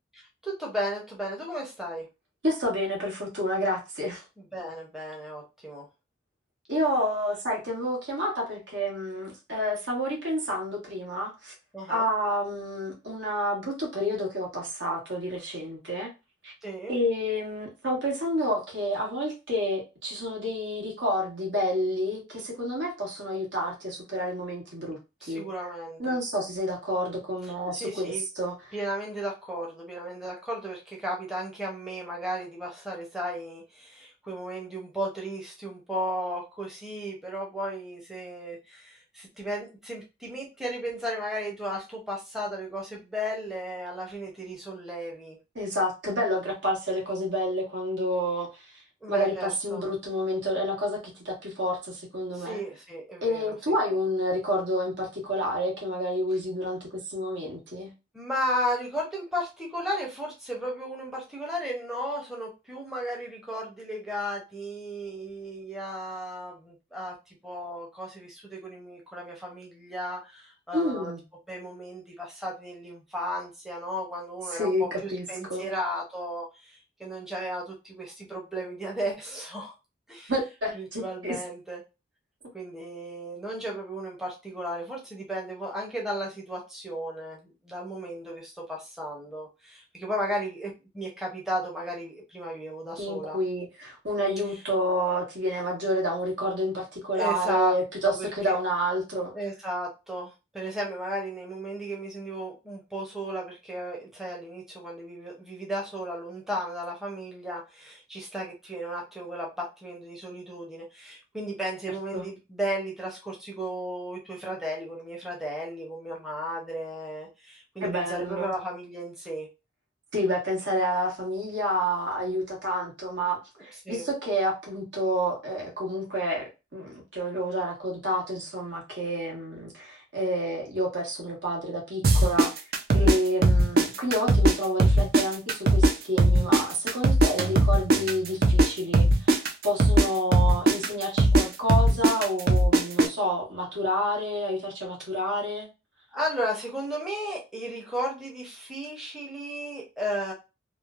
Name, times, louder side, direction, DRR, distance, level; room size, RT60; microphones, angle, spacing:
voice 1, 0.1-2.1 4.5-5.9 11.7-12.1 16.6-16.9 25.2-26.2 27.8-28.2 28.7-45.4 49.0-49.8 52.3-53.7 58.1-71.1 71.5-79.7 80.1-80.3 80.7-81.8 82.5-93.4 94.5-94.6 97.1-97.7 98.0-98.6 99.3-119.5 123.8-124.1 132.9-133.1 146.1-150.3, equal, ahead, -2 dB, 0.6 m, -34 dB
voice 2, 2.4-4.2 6.7-11.5 11.9-16.1 16.4-16.5 16.9-25.5 26.0-28.7 45.5-48.5 49.1-52.6 53.2-57.9 70.7-71.2 74.5-75.6 80.3-81.4 93.0-99.3 112.1-112.2 117.8-118.5 120.1-132.5 132.9-145.7, equal, 80° right, -1 dB, 1.3 m, -29 dB
sound 1, 132.0-134.5 134.8-138.7 138.9-143.1, right 1 dB, 50° right, 0.4 m, -19 dB
3.0 x 2.0 x 2.4 m, 0.27 s
head